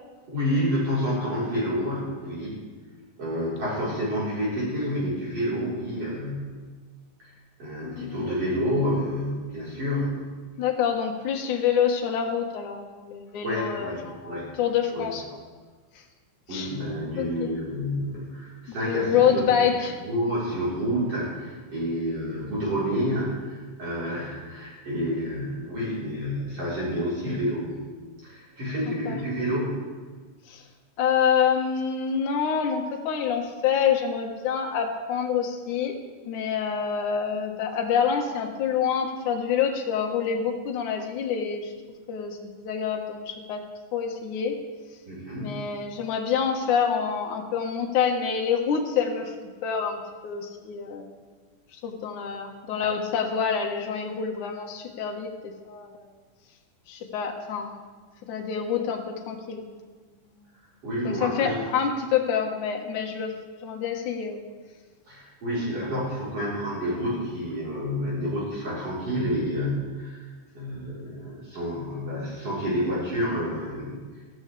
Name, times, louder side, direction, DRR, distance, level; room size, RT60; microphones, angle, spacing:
voice 1, 0.3-2.6 3.2-6.5 7.6-10.2 13.4-14.5 14.9-15.1 16.5-19.4 20.0-27.7 28.2-29.8 45.1-45.7 60.8-61.6 65.1-70.3 70.5-74.0, equal, 45° right, -8 dB, 5.0 m, -29 dB
voice 2, 7.8-8.3 10.6-15.2 16.5-16.7 17.2-17.5 18.9-20.0 29.1-29.2 30.5-30.6 31.0-36.0 36.3-41.7 42.1-43.6 43.9-44.6 45.4-51.0 51.7-56.0 56.9-57.7 58.3-59.6 61.0-63.3 63.6-64.4 65.6-65.7, left 7 dB, 65° left, 2 dB, 2.7 m, -27 dB
19.0 x 15.5 x 3.4 m, 1.4 s
omnidirectional pair, 4.0 m